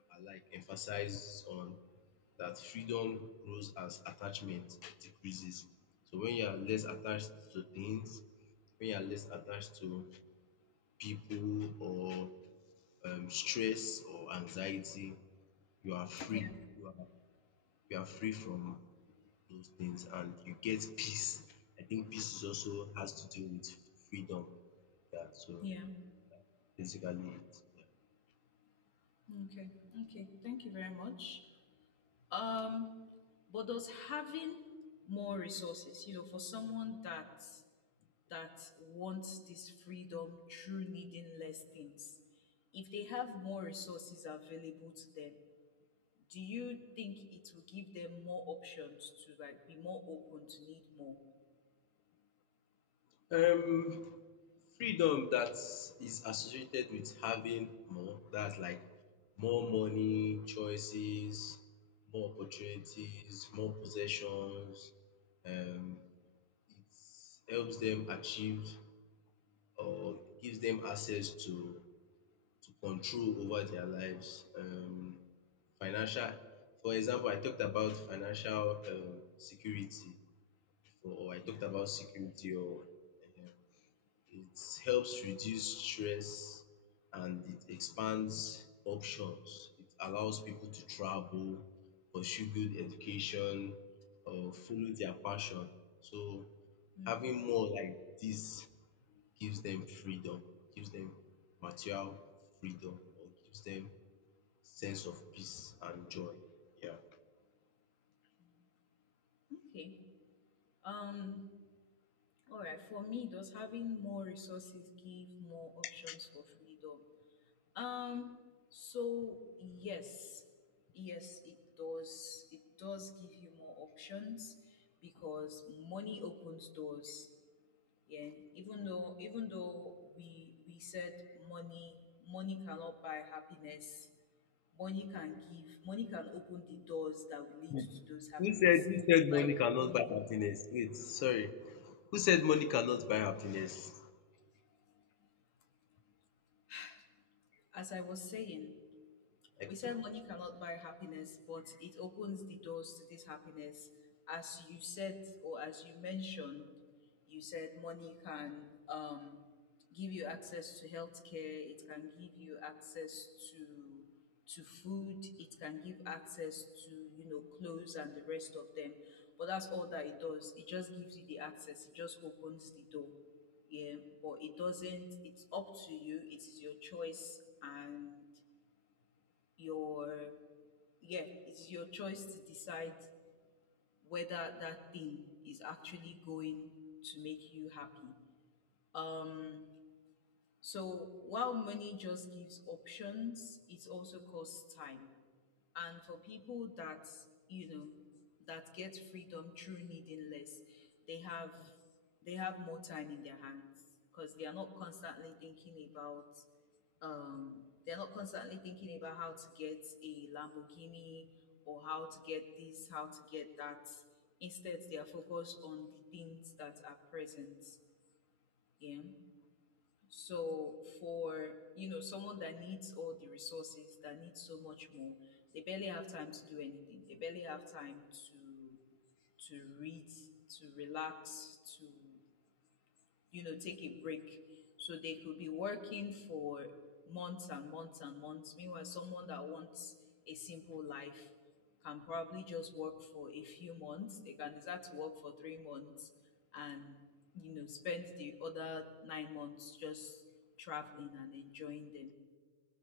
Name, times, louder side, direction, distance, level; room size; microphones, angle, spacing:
voice 1, 0.0-1.8 2.4-5.6 6.1-8.2 8.8-10.1 11.0-12.3 13.0-15.2 15.8-16.5 16.8-17.1 17.9-18.8 19.5-21.4 21.8-23.8 24.1-24.5 25.1-25.6 26.8-27.4 53.3-54.2 54.8-58.8 59.4-61.6 62.1-64.9 65.4-66.0 67.1-68.8 69.8-71.8 72.8-75.2 75.8-76.4 76.8-80.2 81.0-82.8 83.4-83.5 84.3-86.6 87.1-89.7 90.0-91.6 92.1-93.8 94.3-95.7 96.1-96.4 97.1-98.0 98.2-98.7 99.4-100.4 100.8-101.2 101.6-102.2 102.6-103.9 104.8-106.4 106.8-107.0 115.8-116.2 137.7-137.9 138.4-144.1 149.6-149.7, left 10 dB, 60° left, 1.5 m, -38 dB
voice 2, 16.2-16.6 20.9-21.1 22.6-22.7 25.6-26.1 29.3-31.4 32.3-32.9 33.5-34.6 35.1-37.6 38.3-42.1 42.7-45.4 46.3-51.2 81.4-81.7 97.0-97.3 108.4-108.5 109.5-110.0 110.8-111.4 112.5-117.1 117.8-118.3 118.7-120.4 121.0-124.5 125.0-127.3 128.1-134.1 134.7-138.7 139.3-139.5 139.8-140.1 146.7-147.0 147.7-148.7 149.7-153.9 154.3-156.7 157.3-159.4 159.9-164.0 164.5-173.1 173.7-178.2 179.6-180.4 181.0-183.0 184.0-186.7 187.0-188.1 188.9-189.7 190.6-195.1 195.8-197.2 197.5-198.0 198.5-201.7 202.2-203.7 204.1-206.2 207.0-207.6 207.9-211.3 211.7-214.0 214.4-217.8 218.8-219.1 220.1-225.2 225.5-228.8 229.4-232.2 233.3-234.4 234.8-236.7 237.1-239.9 240.3-241.3 241.8-246.1 246.5-247.0 247.4-250.2 250.6-252.1, left 6 dB, 85° left, 3.7 m, -45 dB
25.0 x 22.5 x 7.3 m
omnidirectional pair, 3.6 m